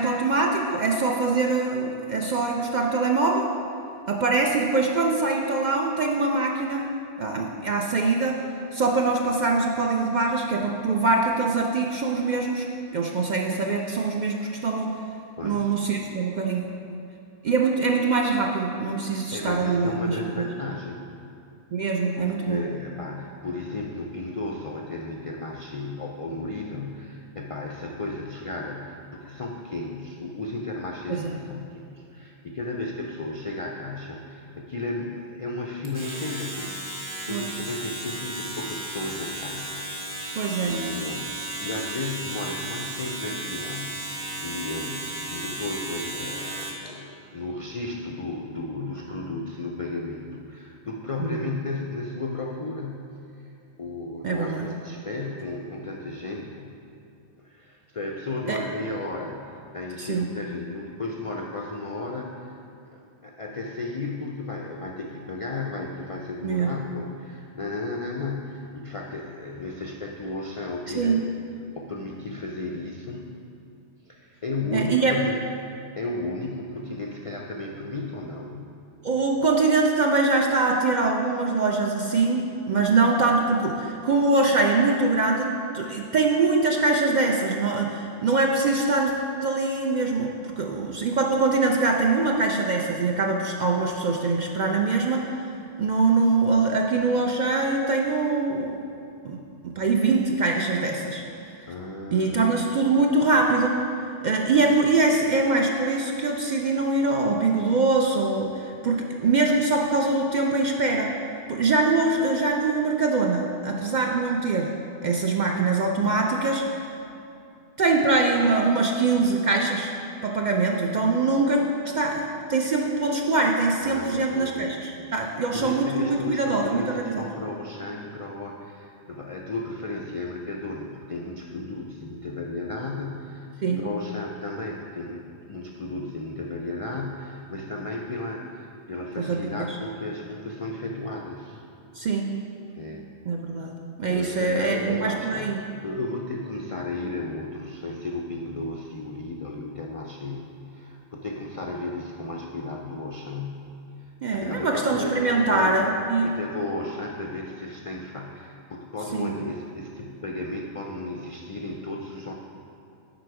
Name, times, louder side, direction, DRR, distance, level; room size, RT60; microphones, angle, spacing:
voice 1, 0.0-3.5 4.1-6.9 7.2-8.5 8.7-12.7 12.9-15.0 15.4-16.6 17.4-20.5 21.7-22.6 31.1-31.3 37.3-37.5 40.3-40.8 51.2-51.4 54.2-54.7 58.5-58.6 60.0-60.3 66.4-66.9 70.9-71.2 74.7-75.1 79.0-89.1 89.4-95.5 95.8-98.8 99.2-101.2 102.1-103.8 104.2-111.1 111.5-114.7 115.0-116.8 117.8-119.9 120.2-127.2 133.6-133.9 139.2-139.8 141.9-142.3 143.3-143.7 144.0-145.6 154.2-156.3 159.1-159.3, right 3 dB, 55° right, 1 dB, 0.5 m, -23 dB
voice 2, 15.4-15.8 19.0-21.1 22.2-44.1 44.4-53.4 53.8-56.8 57.4-62.6 62.9-71.3 71.7-73.4 74.1-75.4 76.0-78.7 101.7-102.6 123.8-124.8 125.2-133.5 133.8-141.6 142.8-143.1 144.1-153.8 154.4-155.8 156.2-162.3, left 2 dB, 55° left, -1 dB, 0.3 m, -34 dB
Domestic sounds home sounds, 35.8-46.9, right 2 dB, 25° right, 1.1 m, -34 dB
7.9 x 5.1 x 4.7 m, 2.6 s
omnidirectional pair, 1.2 m